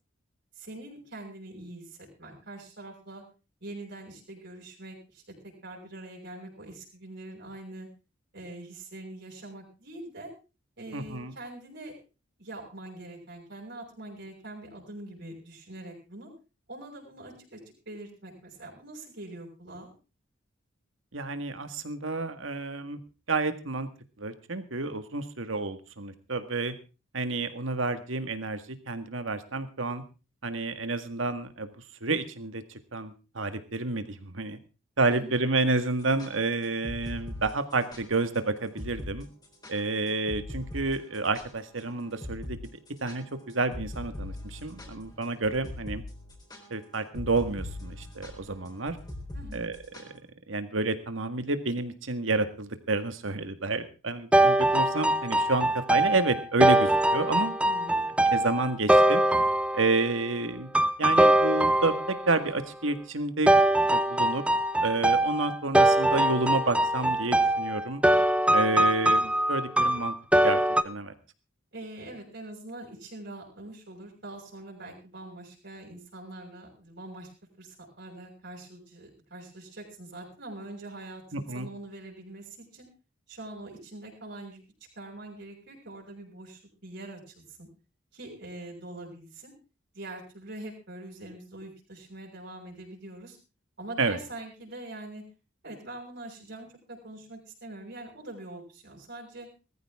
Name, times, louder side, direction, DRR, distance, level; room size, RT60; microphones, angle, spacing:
voice 1, 0.6-3.2 3.6-7.9 8.3-10.3 10.8-11.9 12.4-16.3 16.7-17.6 17.8-19.9 35.1-35.4 49.3-49.7 57.6-58.1 71.7-77.3 77.6-82.9 83.3-84.6 85.0-87.2 87.6-87.7 88.1-89.5 89.9-93.4 93.8-95.2 95.6-99.5, right 2 dB, 60° right, -2 dB, 6.3 m, -43 dB
voice 2, 10.9-11.3 21.1-23.0 23.3-23.9 24.2-26.7 27.1-30.0 30.4-31.7 32.0-32.6 32.9-34.6 35.0-39.3 39.7-42.6 43.0-46.0 46.7-49.0 49.5-49.8 50.5-57.5 58.3-59.2 59.7-60.7 61.0-63.5 63.9-64.4 64.8-68.0 68.5-70.1 70.4-71.1 81.3-81.7 94.0-94.2, right 3 dB, 75° right, 9 dB, 1.8 m, -29 dB
sound 1, 36.0-38.0 38.3-38.4 38.8-39.2 39.4-41.8 42.2-42.6 42.9-50.2, left 1 dB, 20° left, 4.0 m, -41 dB
sound 2, 54.3-60.1 60.7-62.4 63.5-70.8, right 1 dB, 5° right, 0.7 m, -23 dB
19.5 x 14.5 x 3.7 m, 0.33 s
head